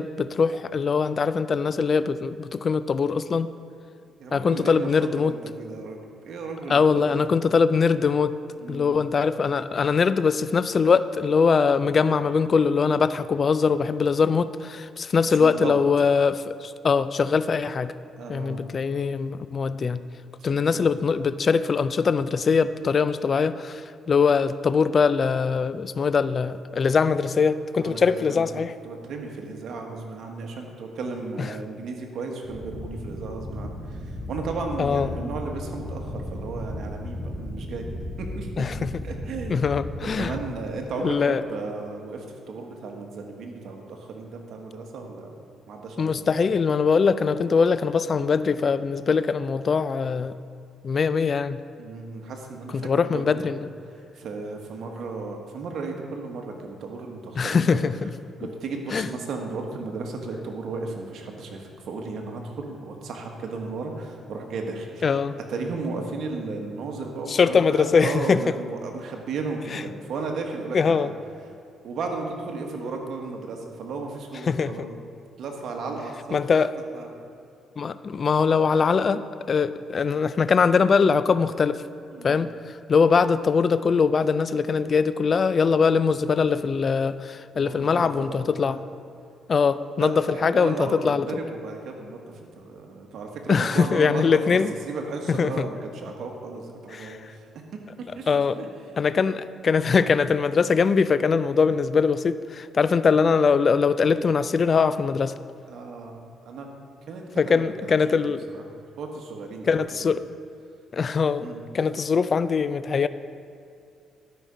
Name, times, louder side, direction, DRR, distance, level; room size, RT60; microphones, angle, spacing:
voice 1, 0.0-3.5 4.3-5.3 6.7-8.4 8.7-17.9 18.3-20.0 20.4-28.7 31.4-31.5 34.8-35.1 38.6-39.0 39.5-40.3 41.0-41.4 46.0-50.3 50.8-51.6 52.7-53.7 57.4-58.1 58.9-59.1 65.0-65.4 67.3-68.4 69.7-69.8 70.7-71.1 74.5-74.7 76.3-76.7 77.8-81.8 82.2-82.5 82.9-88.8 89.5-91.2 93.5-94.7 95.3-95.7 96.9-97.2 98.3-98.6 99.0-105.4 107.4-108.5 109.6-110.2 110.9-111.5 111.7-113.1, left 5 dB, 45° left, 14 dB, 0.3 m, -22 dB
voice 2, 4.2-4.9 5.2-6.9 8.6-8.9 15.4-15.8 18.1-18.6 20.5-20.8 27.8-28.5 28.8-37.9 38.2-38.5 39.0-39.6 40.0-45.3 45.7-46.2 51.8-53.5 54.1-57.8 58.4-65.1 65.5-71.1 71.8-75.1 75.4-76.4 76.9-77.2 82.1-82.4 87.5-88.8 90.0-94.4 94.9-98.7 105.7-106.1 106.4-106.7 107.1-107.9 108.2-108.6 109.0-109.9 111.4-111.7, right 3 dB, 70° right, 2 dB, 1.4 m, -35 dB
sound 1, 32.4-40.3, left 1 dB, 5° left, 2.3 m, -35 dB
12.5 x 5.8 x 5.1 m, 2.4 s
cardioid pair, 90°, 0 cm